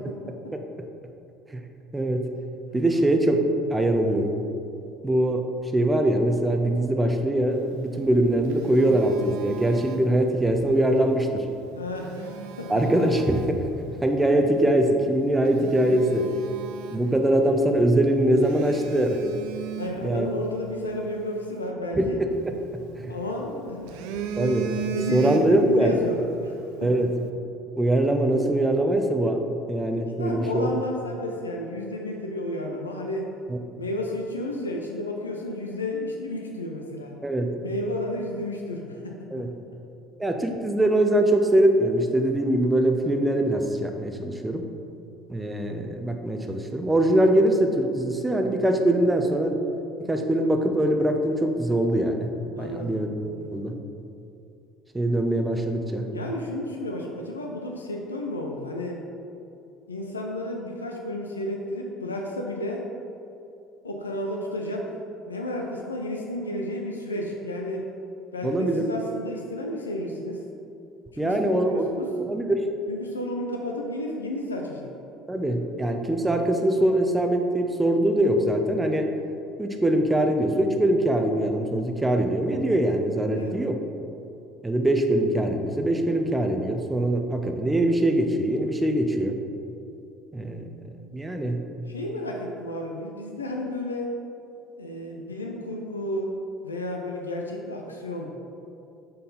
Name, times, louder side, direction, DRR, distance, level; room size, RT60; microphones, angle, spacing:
voice 1, 1.9-2.3 2.7-3.4 3.7-4.3 5.0-5.4 5.7-11.5 12.7-13.6 14.0-16.3 16.9-19.2 20.0-20.3 22.0-22.1 22.5-23.2 24.4-24.7 25.1-25.9 26.8-27.1 27.8-29.4 29.7-30.7 33.5-33.6 37.2-37.5 39.3-39.5 40.2-44.7 45.3-49.6 50.1-52.3 52.6-53.1 53.5-53.8 54.9-56.1 68.4-68.8 71.2-71.9 72.2-72.7 75.3-79.1 79.6-83.8 84.6-89.3 90.3-90.7 91.1-91.6, right 1 dB, 15° right, 4 dB, 0.6 m, -22 dB
Telephone, 8.0-10.5 11.8-13.7 14.3-14.5 15.0-15.1 15.5-17.5 17.8-17.9 18.4-20.8 22.3-23.3 23.7-25.8 26.1-26.4, right 7 dB, 65° right, 0.4 m, -36 dB
voice 2, 11.8-12.8 19.8-22.2 23.1-24.2 24.9-26.9 30.2-33.3 33.8-37.2 37.6-39.3 52.6-53.7 56.1-59.0 59.9-62.9 63.8-64.9 65.3-67.9 68.3-70.4 71.1-72.1 72.9-74.9 83.3-83.6 91.9-94.1 94.8-96.3 96.6-98.4, left 1 dB, 90° left, 1 dB, 0.4 m, -32 dB
6.5 x 4.0 x 3.9 m, 2.7 s
hypercardioid pair, 65°, 0 cm